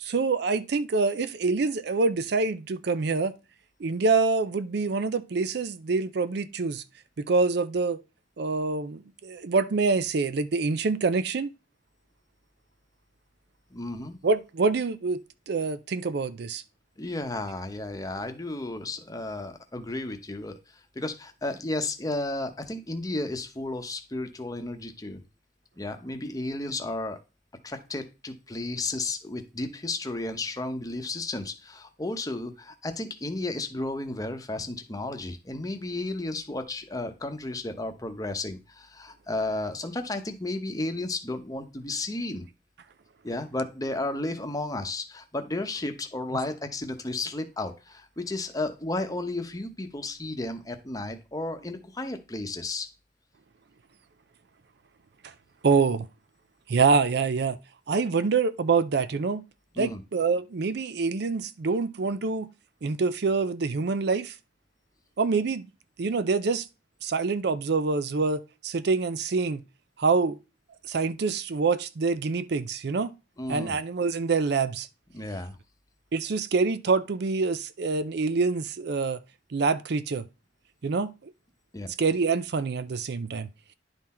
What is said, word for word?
So I think uh, if aliens ever decide to come here, India would be one of the places they'll probably choose because of the um what may I say, like the ancient connection. Hmm. What what do you uh, think about this? Yeah, yeah, yeah. I do uh, agree with you uh, because uh, yes, uh, I think India is full of spiritual energy too. Yeah, maybe aliens are attracted to places with deep history and strong belief systems. Also, I think India is growing very fast in technology, and maybe aliens watch uh, countries that are progressing. Uh, sometimes I think maybe aliens don't want to be seen, yeah, but they are live among us, but their ships or light accidentally slip out, which is uh, why only a few people see them at night or in quiet places. Oh, yeah, yeah, yeah. I wonder about that, you know. Like Mhm. uh, maybe aliens don't want to interfere with the human life, or maybe, you know, they're just silent observers who are sitting and seeing how scientists watch their guinea pigs, you know, and Mm. animals in their labs. Yeah. It's a scary thought to be a s an alien's uh, lab creature, you know, Yeah. scary and funny at the same time.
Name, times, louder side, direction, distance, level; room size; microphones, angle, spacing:
voice 1, 0.0-3.3 3.8-6.8 7.2-8.0 8.4-11.5 14.2-15.2 15.5-16.6 55.6-56.1 56.7-57.6 57.9-59.4 59.8-62.5 62.8-64.3 65.2-65.7 66.0-66.6 67.0-69.6 70.0-70.4 70.9-73.1 73.5-74.9 76.1-79.2 79.5-80.3 80.8-81.3 82.0-83.5, right 4 dB, 60° right, 0.5 m, -26 dB
voice 2, 13.7-14.2 17.0-25.2 25.8-27.2 27.6-42.5 43.2-52.9 59.8-60.0 73.4-73.8 75.1-75.5 81.7-81.9, left 2 dB, 20° left, 0.9 m, -33 dB
10.5 x 4.0 x 4.3 m
head